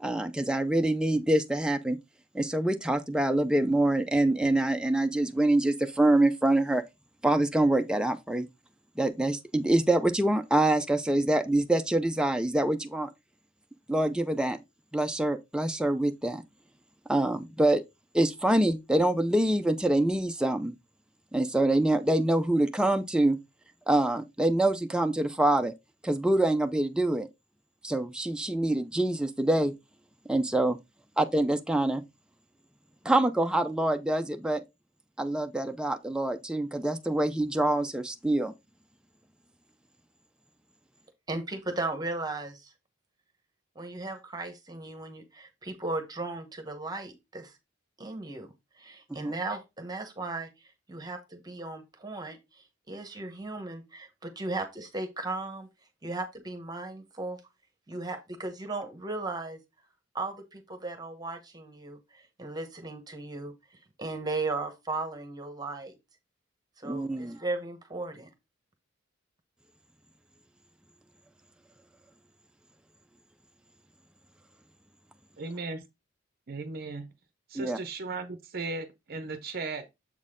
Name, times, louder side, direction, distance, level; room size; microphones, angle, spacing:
voice 1, 0.0-2.0 2.3-6.8 7.2-8.5 9.0-13.1 13.9-14.6 14.9-16.4 17.1-17.8 18.1-20.7 21.3-23.4 23.9-25.7 26.0-27.3 27.8-29.7 30.3-30.8 31.2-32.0 33.0-34.6 35.2-38.5 49.2-49.4 66.8-67.4 77.5-77.8, right 1 dB, 5° right, 0.3 m, -25 dB
voice 2, 41.3-42.7 43.7-47.6 48.0-55.7 56.0-57.4 57.9-59.6 60.1-65.9 66.8-68.3, right 2 dB, 20° right, 1.0 m, -36 dB
voice 3, 75.4-75.8 76.5-77.1 77.5-80.0, right 3 dB, 50° right, 0.6 m, -36 dB
7.2 x 4.2 x 3.6 m
head